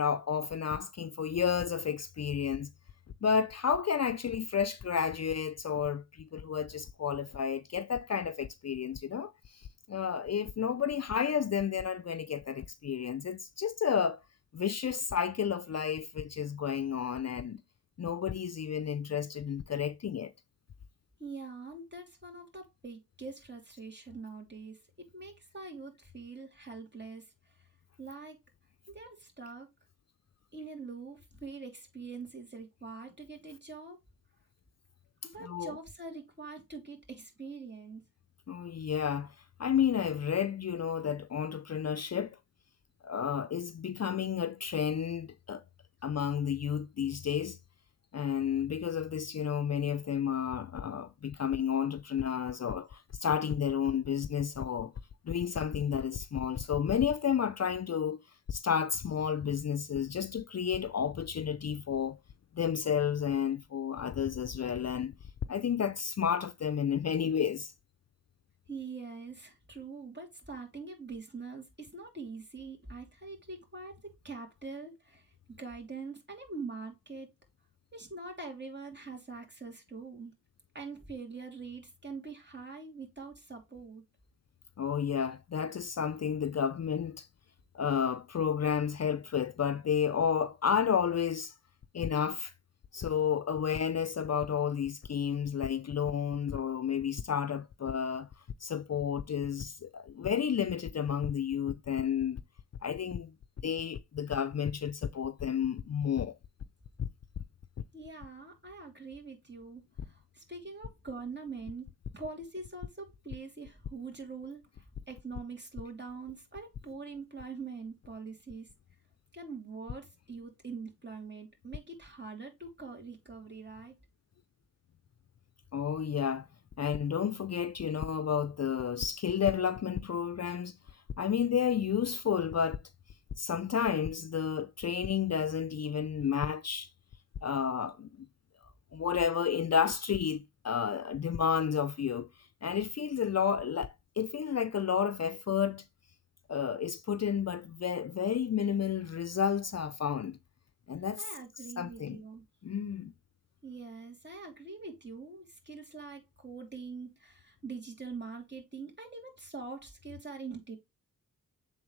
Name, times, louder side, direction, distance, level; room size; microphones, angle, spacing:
voice 1, 0.0-2.7 3.2-14.2 14.5-17.6 18.0-20.3 35.4-35.8 38.5-39.3 39.6-42.4 43.0-45.6 46.0-47.6 48.1-54.9 55.2-58.2 58.5-62.2 62.5-65.1 65.5-67.7 84.8-87.3 87.7-91.5 91.9-92.5 92.9-98.3 98.6-102.4 102.8-103.3 103.6-106.3 107.0-107.1 125.7-126.5 126.8-130.7 131.2-132.8 133.4-136.9 137.4-138.3 138.9-142.3 142.6-145.8 146.5-150.4 150.9-151.3 151.8-152.2 152.6-153.1, left 8 dB, 45° left, 0.5 m, -31 dB
voice 2, 21.2-24.8 25.1-27.3 28.0-28.4 28.9-29.7 30.5-34.0 35.2-38.0 68.7-75.3 75.6-77.3 77.9-80.3 80.7-84.0 107.9-114.6 115.1-118.7 119.3-123.9 151.2-152.4 153.6-160.8, right 4 dB, 30° right, 3.2 m, -44 dB
7.8 x 3.9 x 3.2 m
cardioid pair, 60°, 36 cm